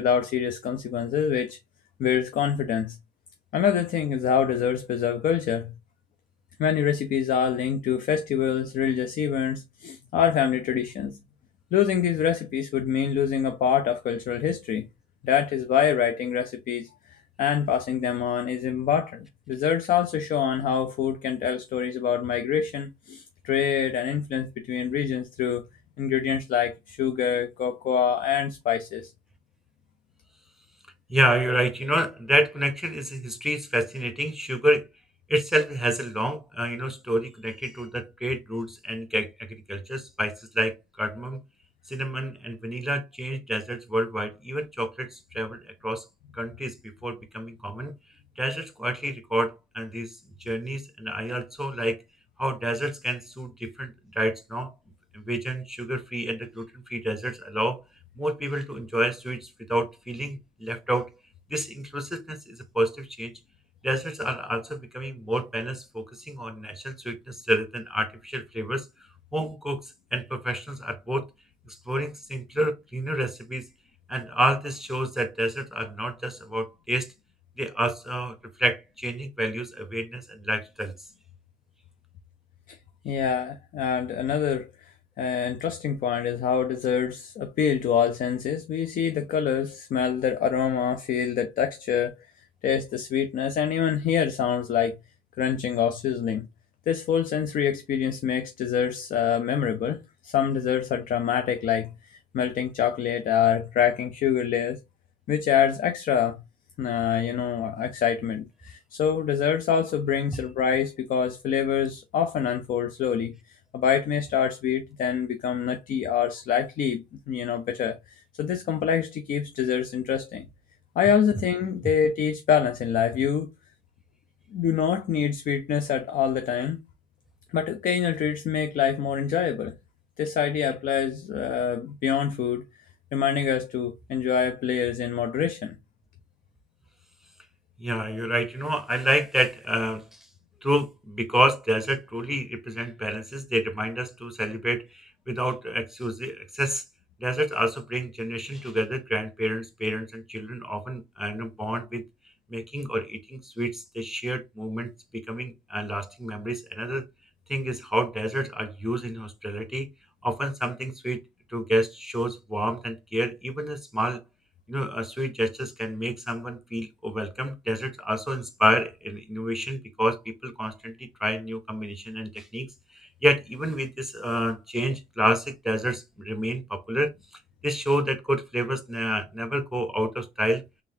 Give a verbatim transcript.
without serious consequences, which builds confidence. Another thing is how desserts preserve culture. Many recipes are linked to festivals, religious events, or family traditions. Losing these recipes would mean losing a part of cultural history. That is why writing recipes and passing them on is important. Desserts also show on how food can tell stories about migration, trade, and influence between regions through ingredients like sugar, cocoa, and spices. Yeah, you're right. You know, that connection is history is fascinating. Sugar itself has a long, uh, you know, story connected to the trade routes and ag- agriculture. Spices like cardamom, cinnamon, and vanilla changed deserts worldwide. Even chocolates traveled across countries before becoming common. Deserts quietly record uh, these journeys, and I also like how deserts can suit different diets now. Vegan, sugar-free, and the gluten-free deserts allow more people to enjoy sweets without feeling left out. This inclusiveness is a positive change. Desserts are also becoming more balanced, focusing on natural sweetness rather than artificial flavors. Home cooks and professionals are both exploring simpler, cleaner recipes, and all this shows that desserts are not just about taste, they also reflect changing values, awareness, and lifestyles. Yeah, and another uh, interesting point is how desserts appeal to all senses. We see the colors, smell the aroma, feel the texture, taste the sweetness, and even hear sounds like crunching or sizzling. This full sensory experience makes desserts uh, memorable. Some desserts are dramatic, like melting chocolate or cracking sugar layers, which adds extra, uh, you know, excitement. So desserts also bring surprise because flavors often unfold slowly. A bite may start sweet, then become nutty or slightly, you know, bitter. So this complexity keeps desserts interesting. I also think they teach balance in life. You do not need sweetness at all the time, but occasional treats make life more enjoyable. This idea applies uh, beyond food, reminding us to enjoy players in moderation. Yeah, you're right. You know, I like that uh, too because desert truly represent balances. They remind us to celebrate without excuse- excess. Deserts also bring generation together. Grandparents, parents, and children often uh, you know, bond with making or eating sweets. They shared moments becoming uh, lasting memories. Another thing is how deserts are used in hospitality. Often something sweet to guests shows warmth and care. Even a small you know, uh, sweet gestures can make someone feel welcome. Desserts also inspire in- innovation because people constantly try new combinations and techniques. Yet, even with this uh, change, classic desserts remain popular. This shows that good flavors ne- never go out of style.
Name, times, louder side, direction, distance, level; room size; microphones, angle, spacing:
voice 1, 0.0-1.6 2.0-3.0 3.5-5.7 6.6-11.2 11.7-14.8 15.2-16.9 17.4-25.6 26.0-29.1 82.7-82.8 83.0-84.7 85.2-92.1 92.6-95.0 95.4-96.4 96.9-104.8 105.3-106.4 106.8-118.0 118.4-120.5 121.0-123.5 124.5-126.8 127.5-129.7 130.2-132.6 133.1-135.7, left 8 dB, 55° left, 0.6 m, -25 dB
voice 2, 31.1-34.9 35.3-41.4 41.9-46.0 46.3-46.7 47.0-47.9 48.4-50.1 50.4-52.0 52.4-54.7 55.1-57.8 58.2-61.1 61.5-63.3 63.8-68.9 69.3-69.8 70.1-71.3 71.7-73.7 74.1-77.1 77.6-80.9 137.8-140.3 140.6-146.8 147.2-152.0 152.5-154.9 155.3-157.0 157.5-159.9 160.2-161.2 161.5-164.2 164.7-172.7 172.9-177.1 177.6-180.6, equal, ahead, 0.7 m, -28 dB
3.8 x 3.5 x 2.7 m
cardioid pair, 110°, 17 cm